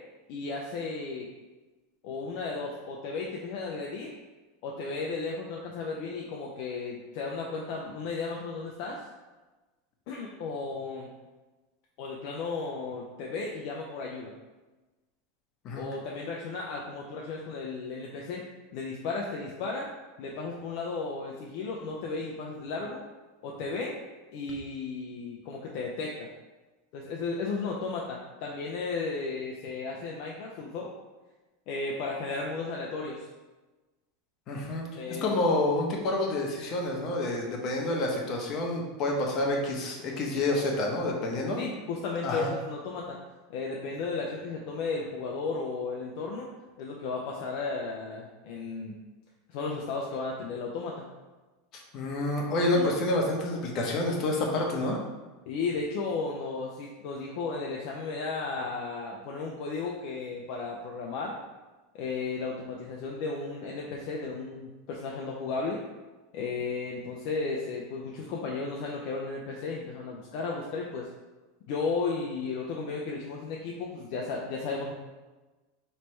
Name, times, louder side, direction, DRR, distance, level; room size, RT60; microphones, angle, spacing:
voice 1, 0.3-1.3 2.0-4.1 4.6-9.0 10.1-11.1 12.0-14.3 15.8-18.5 18.7-19.9 20.2-23.0 23.4-24.0 24.3-26.3 26.9-30.9 31.7-33.2 34.9-35.4 41.6-43.2 43.5-46.5 46.8-49.0 49.5-51.1 52.7-52.9 55.5-61.4 61.9-65.8 66.3-71.1 71.7-74.9, left 4 dB, 55° left, -2 dB, 0.5 m, -34 dB
voice 2, 34.5-41.6 42.2-42.5 51.7-55.0, left 2 dB, 40° left, 0 dB, 0.9 m, -28 dB
3.3 x 3.1 x 4.4 m, 1.2 s
supercardioid pair, 135°, 0 cm